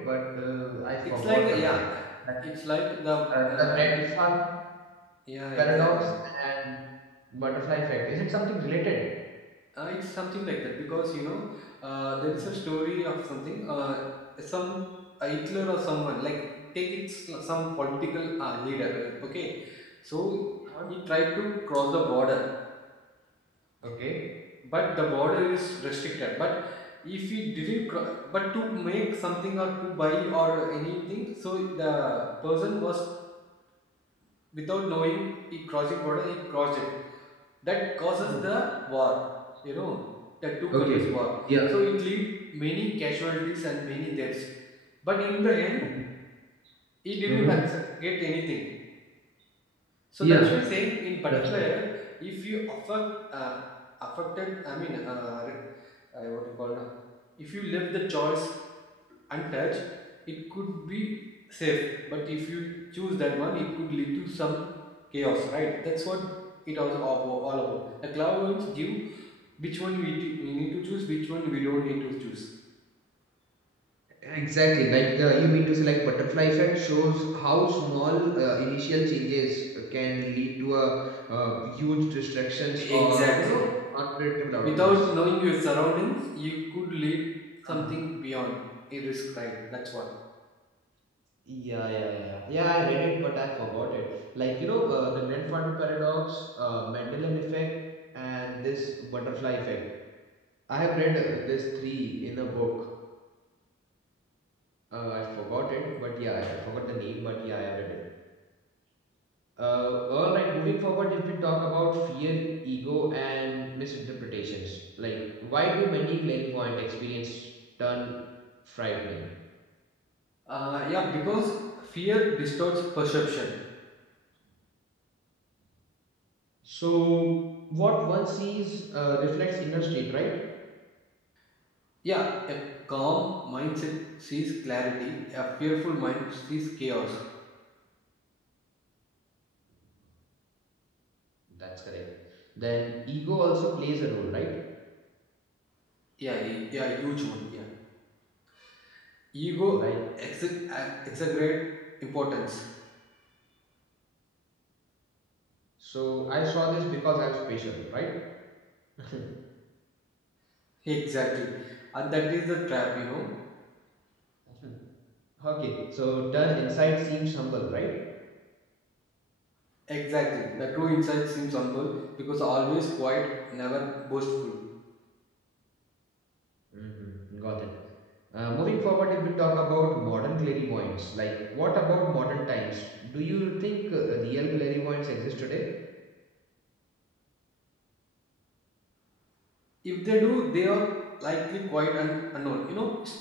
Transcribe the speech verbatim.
but uh, I It's like forgot the yeah, name. That, it's like the uh, the uh, Brentish yeah, paradox exactly. and butterfly effect. Is it something related? Uh, it's something like that because you know uh, there is a story of something. Uh, some uh, Hitler or someone like take it s- some political uh, leader. uh, Okay, so Uh-huh. he tried to cross the border, Okay. but the border is restricted. But if he didn't, cro- but to make something or to buy or anything, so the person was without knowing he crossing border, he crossed it. That causes the war, you know, the two countries Okay. war, Yeah. so it lead many casualties and many deaths, but in the end he didn't Mm-hmm. accept, get anything. So that's why Yeah. saying in That's butterfly right. effect, if you affect uh, affected, I mean uh, re- uh, what you call now, if you left the choice untouched, it could be safe, but if you choose that one it could lead to some chaos, right? That's what it was all all about. The clouds give which one we, t- we need to choose, which one we don't need to choose. Exactly. Like uh, you mean to say, like butterfly effect shows how small uh, initial changes uh, can lead to a uh, huge distractions or you know Exactly. unpredictable Without outcomes. knowing your surroundings you could lead Uh-huh. something beyond a risk, right? That's what. Yeah, yeah, yeah, yeah. Yeah, I read it, but I forgot it. Like, you know, uh, the grandfather paradox, uh, Mendelian effect, and this butterfly effect. I have read uh, this three in a book. Uh, I forgot it, but yeah, I forgot the name, but yeah, I have read it. Uh, all right, moving forward, if we talk about fear, ego, and misinterpretations, like why do many clairvoyant experience turn frightening? Uh, yeah, because fear distorts perception. So, what one sees uh, reflects inner state, right? Yeah, a calm mindset sees clarity, a fearful mind sees chaos. That's correct. Then ego also plays a role, right? Yeah, y- yeah, huge one. Yeah, ego Like, ex- exaggerate importance. so I saw this because I'm special, right? Exactly, and that is the trap, you know. Okay, so turn inside seems humble, right? Exactly, the true insight seems humble because always quiet, never boastful. Mm-hmm. Got it. Uh, moving forward, if we talk about modern clairvoyants, like what about modern times? Do you think uh, real clairvoyants exist today? If they do, they are likely quite un- unknown. You know,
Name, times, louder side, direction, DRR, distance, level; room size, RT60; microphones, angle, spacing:
voice 1, 0.0-1.8 2.2-2.3 3.3-4.5 5.6-6.7 7.3-9.0 12.3-12.4 20.7-20.9 23.8-24.2 38.2-38.4 40.7-41.0 41.5-41.7 47.3-47.6 50.2-50.5 51.3-51.4 74.2-83.6 83.9-84.9 87.6-87.9 91.5-94.1 94.3-97.7 98.1-99.8 100.7-102.7 104.9-108.0 109.6-117.5 117.8-118.1 118.7-119.2 126.7-127.3 127.7-130.3 141.6-142.0 142.6-144.5 149.7-150.0 151.1-151.2 155.8-158.1 159.0-159.2 164.6-164.7 165.4-167.9 176.7-177.7 178.3-185.6, right 2 dB, 60° right, 0 dB, 0.4 m, -28 dB
voice 2, 1.0-2.0 2.4-4.0 5.3-6.1 9.8-14.0 14.4-14.8 15.2-20.4 20.9-22.5 24.6-33.1 34.5-36.9 37.6-39.2 39.6-40.0 40.4-41.3 41.7-44.4 45.0-45.9 47.0-47.6 48.0-48.7 50.1-51.8 52.2-53.6 54.0-55.6 56.1-56.9 57.4-58.5 59.3-59.8 60.3-61.1 61.5-64.6 65.1-66.3 66.7-69.3 69.6-72.5 82.8-83.6 84.6-87.3 87.7-88.6 88.9-90.1 106.4-106.5 120.5-123.5 132.0-132.6 132.9-137.2 146.2-147.7 148.6-148.7 149.3-149.8 150.2-151.6 152.0-152.7 160.8-163.3 169.9-174.6 189.8-190.9 191.2-193.2, left 1 dB, ahead, -6 dB, 0.4 m, -29 dB
3.3 x 2.6 x 2.3 m, 1.3 s
head